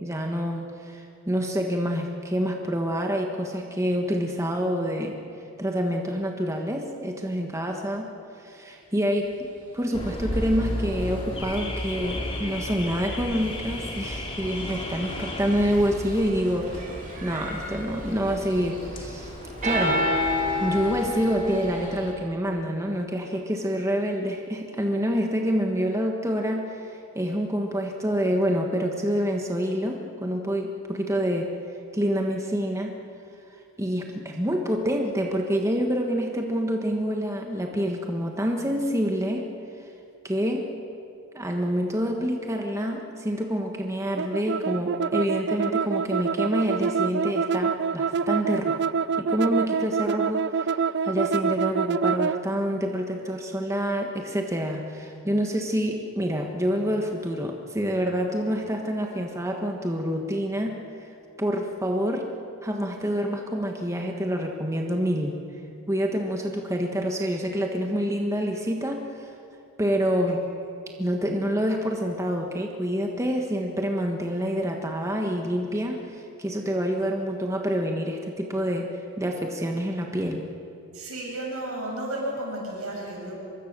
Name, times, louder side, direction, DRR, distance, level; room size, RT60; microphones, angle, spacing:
voice 1, 0.0-5.1 5.6-8.1 8.4-9.4 9.7-19.3 19.6-20.0 20.6-31.5 31.9-33.0 33.8-39.5 40.2-40.7 41.3-48.9 49.2-50.8 51.0-60.8 61.4-62.3 62.6-65.4 65.9-69.3 69.8-70.4 71.0-78.9 79.2-80.5, equal, 15° right, 2 dB, 1.4 m, -27 dB
Car / Alarm, 9.9-21.1, left 1 dB, 25° left, 2.7 m, -34 dB
sound 1, 9.9-10.0 10.6-22.1, left 1 dB, 40° right, 3.4 m, -33 dB
sound 2, 44.2-52.4, right 6 dB, 55° right, 0.4 m, -26 dB
voice 2, 80.9-83.3, right 1 dB, 90° right, -2 dB, 7.6 m, -33 dB
24.5 x 22.5 x 6.8 m, 2.6 s
head